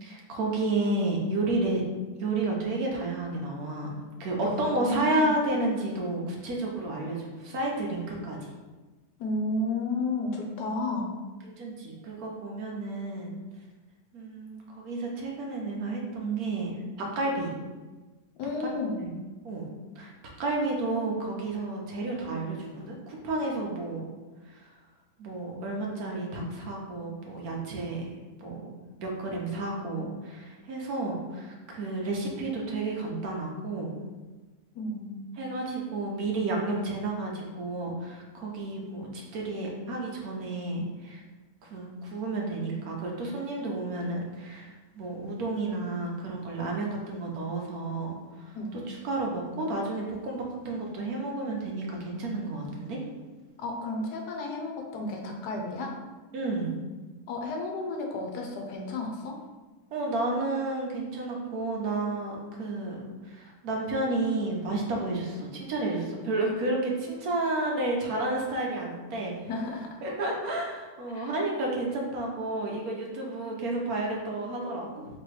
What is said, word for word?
거기에 요리 레 요리가 되게 다양하게 나와. 그 어떤 거 사야 되는지도 구체적으로 알려주고 사이트 링크까지. 음, 좋다. 괜찮지? 그거 보면은 음 거기서 최근에 내가 했던 게 닭갈비. 닭갈비. 음, 어. 닭갈비도 거기서 재료 다 알려주거든? 쿠팡에서 뭐, 뭐, 얼마짜리 닭 사고, 뭐, 야채, 뭐, 몇 그램 사고 해서 그 레시피도 되게 간단하고 음, 해가지고 미리 양념 재놔가지고 거기 뭐 집들이 하기 전에 그 구우면 되니까. 그리고 또 손님도 오면은 뭐 우동이나 그런 걸 라면 같은 거 넣어서 음. 또 추가로 먹고 나중에 볶음밥 같은 것도 해 먹으면 되니까 괜찮은 것 같은데? 어, 그럼 최근에 해먹었던 게 닭갈비야? 응. 어, 해먹어보니까 어땠어? 괜찮았어? 어, 나는 괜찮았고, 나, 그, 남편이 맛있다고 해줬어. 칭찬해줬어. 별로 그렇게 칭찬을 잘하는 스타일이 아닌데, 어, 하니까 괜찮다고, 이거 유튜브 계속 봐야겠다고 하더라고.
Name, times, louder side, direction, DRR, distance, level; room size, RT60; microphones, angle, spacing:
voice 1, 0.0-1.8 2.2-8.4 10.3-10.4 11.4-13.3 14.1-16.7 17.2-17.6 19.0-19.1 19.4-19.7 20.0-20.1 20.4-24.0 24.5-24.6 25.2-28.1 28.4-28.7 29.0-34.0 35.4-41.2 41.7-48.2 48.7-53.0 56.3-56.8 59.9-69.4 70.0-75.1, right 2 dB, 65° right, -1 dB, 1.2 m, -31 dB
voice 2, 4.5-5.4 9.2-11.1 18.4-19.0 34.7-35.3 48.5-48.7 53.6-55.9 57.3-59.4 69.5-70.0 71.1-71.3, left 2 dB, 75° left, 1 dB, 1.2 m, -32 dB
3.3 x 3.0 x 4.6 m, 1.3 s
omnidirectional pair, 1.8 m